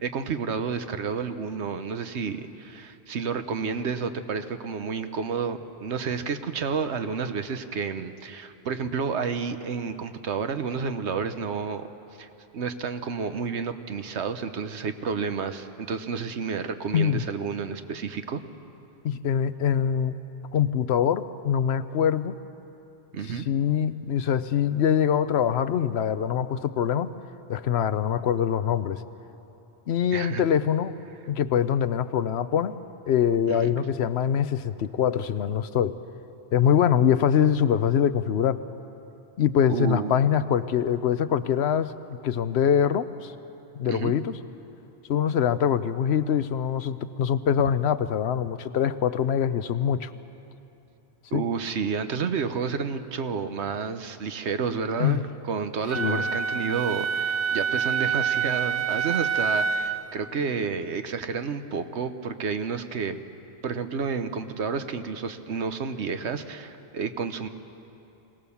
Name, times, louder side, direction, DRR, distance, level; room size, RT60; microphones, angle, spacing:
voice 1, 0.0-11.9 12.2-18.4 23.1-23.5 30.1-30.4 33.5-33.7 39.7-40.1 43.9-44.1 51.3-63.2 63.6-67.5, right 5 dB, 80° right, 9 dB, 1.2 m, -30 dB
voice 2, 16.9-17.2 19.0-20.2 20.5-22.4 23.5-27.1 27.5-29.0 29.9-30.9 31.3-32.8 33.1-36.0 36.5-38.6 39.4-41.9 42.2-43.3 43.7-44.3 45.1-50.1 51.3-51.4 55.0-55.2 55.9-56.2, left 8 dB, 75° left, 13 dB, 0.9 m, -24 dB
Wind instrument woodwind instrument, 55.9-60.0, right 6 dB, 50° right, 0.7 m, -26 dB
23.5 x 17.5 x 7.1 m, 2.8 s
omnidirectional pair, 1.1 m